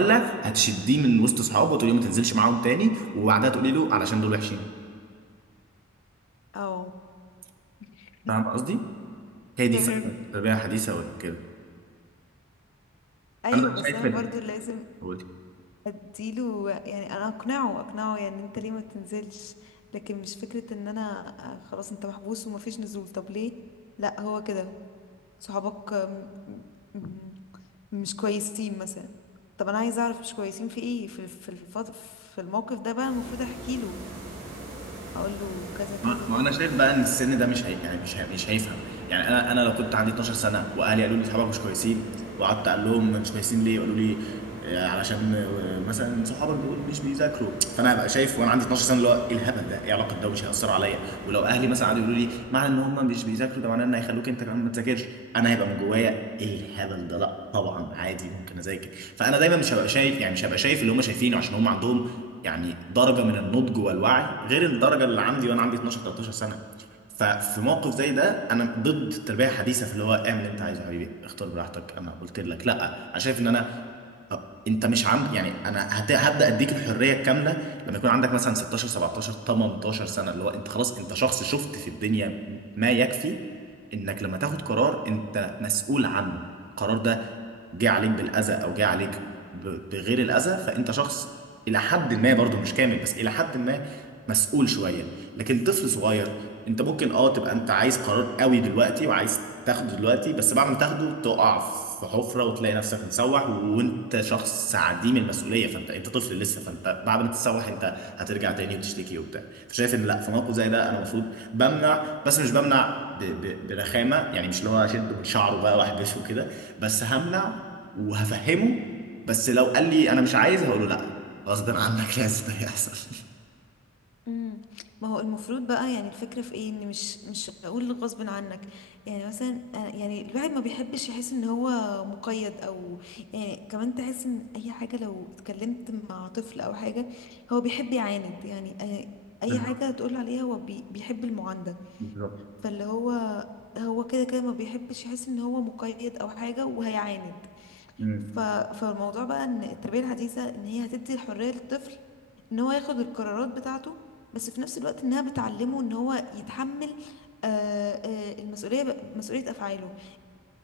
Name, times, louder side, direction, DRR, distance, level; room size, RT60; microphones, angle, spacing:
voice 1, 0.0-4.7 8.3-8.8 9.6-11.4 13.5-14.2 15.0-15.2 36.0-42.1 42.4-55.1 55.3-62.1 62.4-66.6 67.2-73.7 74.3-83.4 83.9-86.4 86.8-87.3 87.7-91.2 91.7-94.0 94.3-95.1 95.4-96.4 96.7-99.4 99.7-117.6 117.9-118.8 119.3-121.1 121.5-123.2 139.5-139.6 142.0-142.3 148.0-148.3, right 4 dB, 45° right, 10 dB, 0.5 m, -25 dB
voice 2, 6.5-6.9 8.0-8.3 9.7-10.1 13.4-14.8 15.8-19.5 19.9-23.5 24.0-24.7 25.4-26.6 26.9-27.3 27.9-29.1 29.6-33.9 35.1-36.6 124.3-139.1 139.4-141.7 142.6-143.5 143.8-147.9 148.4-152.0 152.5-153.9 154.3-160.2, left 5 dB, 90° left, 14 dB, 0.4 m, -31 dB
sound 1, 33.0-52.4, right 1 dB, 85° right, 3.4 m, -39 dB
14.0 x 13.0 x 3.2 m, 2.1 s
head